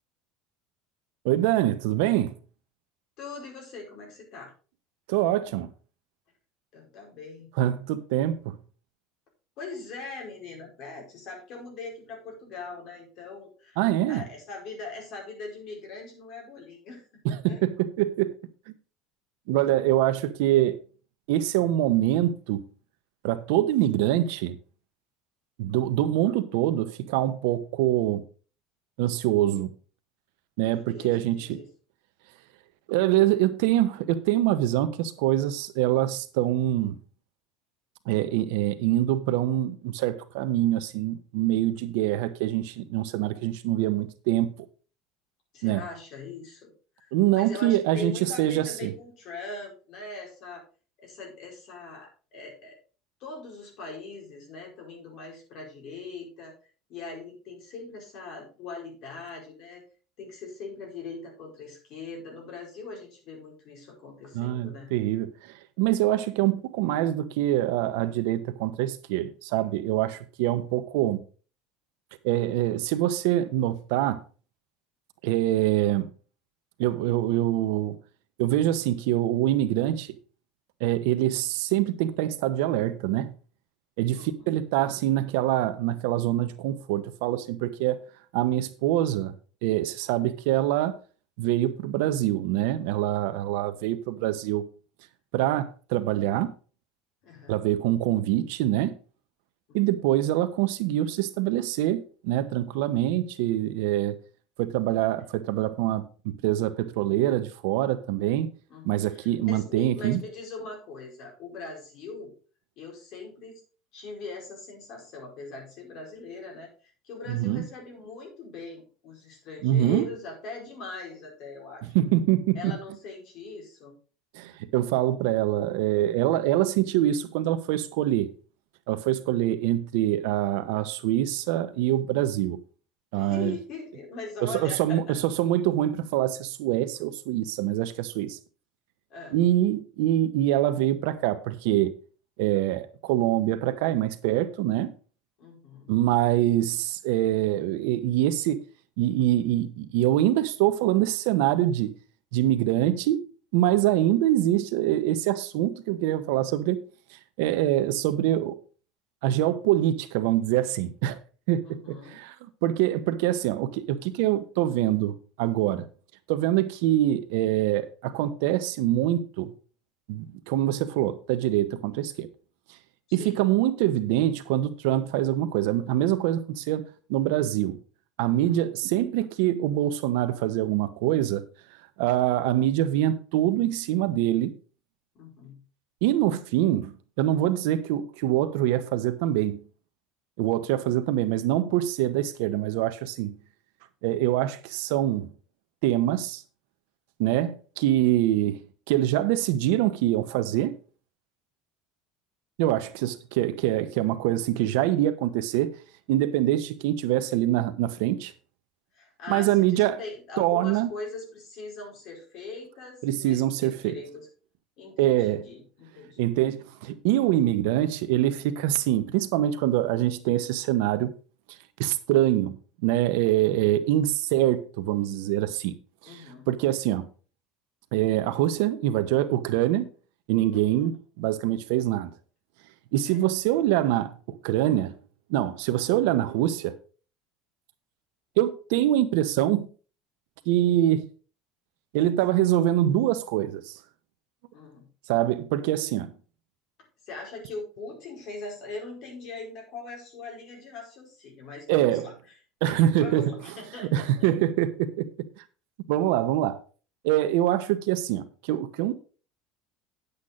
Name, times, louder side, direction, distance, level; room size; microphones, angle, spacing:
voice 1, 1.2-2.3 5.1-5.7 7.6-8.6 13.8-14.3 17.2-18.3 19.5-20.8 21.3-22.6 23.2-24.6 25.6-28.2 29.0-29.7 30.6-31.6 32.9-37.0 38.1-44.5 45.6-45.8 47.1-48.9 64.3-71.2 72.2-74.2 75.2-76.1 76.8-78.0 78.4-80.1 80.8-83.3 84.0-88.0 88.3-89.3 89.6-91.0 91.4-94.6 95.3-96.5 97.5-99.0 99.7-104.2 104.6-108.5 108.8-110.2 117.3-117.6 119.6-120.1 121.8-122.7 124.3-128.3 128.9-132.6 133.1-133.5 134.4-138.4 139.3-141.9 142.4-144.9 145.9-148.6 149.0-151.9 152.3-153.2 153.5-156.8 157.4-158.6 159.2-161.2 161.5-162.3 162.6-165.9 166.3-169.5 170.1-172.3 173.1-177.8 178.2-181.4 182.0-184.5 186.0-189.6 190.4-193.3 194.0-195.3 195.8-196.4 197.2-198.6 198.9-200.8 202.6-205.7 206.1-208.3 209.3-210.0 210.4-210.9 213.0-214.0 215.0-215.4 216.2-221.1 221.8-222.6 222.8-225.8 226.1-226.2 226.5-227.1 227.9-229.9 230.3-232.1 232.9-234.1 234.4-234.9 235.3-236.8 238.4-239.7 240.5-241.0 241.9-243.7 245.1-246.1 251.7-252.1 252.6-253.4 253.8-255.1 255.9-256.6 257.0-258.9, right 13 dB, 90° right, 1.1 m, -24 dB
voice 2, 3.2-4.5 6.7-7.5 9.6-17.0 17.5-17.6 30.7-31.6 45.5-46.7 47.0-50.6 51.0-52.7 53.2-56.6 56.9-59.8 60.2-64.9 84.1-84.5 97.2-97.6 99.7-99.8 108.7-112.3 112.8-113.6 113.9-121.9 122.5-123.9 129.0-129.1 133.1-135.0 139.1-139.4 145.4-145.9 161.6-162.2 173.1-173.4 178.3-178.6 185.2-185.6 208.9-214.3 214.8-216.2 223.4-223.8 226.0-226.5 230.5-230.9 233.1-233.2 244.5-244.9 247.0-252.1 252.6-254.1, left 3 dB, 45° left, 5.2 m, -41 dB
10.0 x 8.3 x 4.0 m
cardioid pair, 175°, 0 cm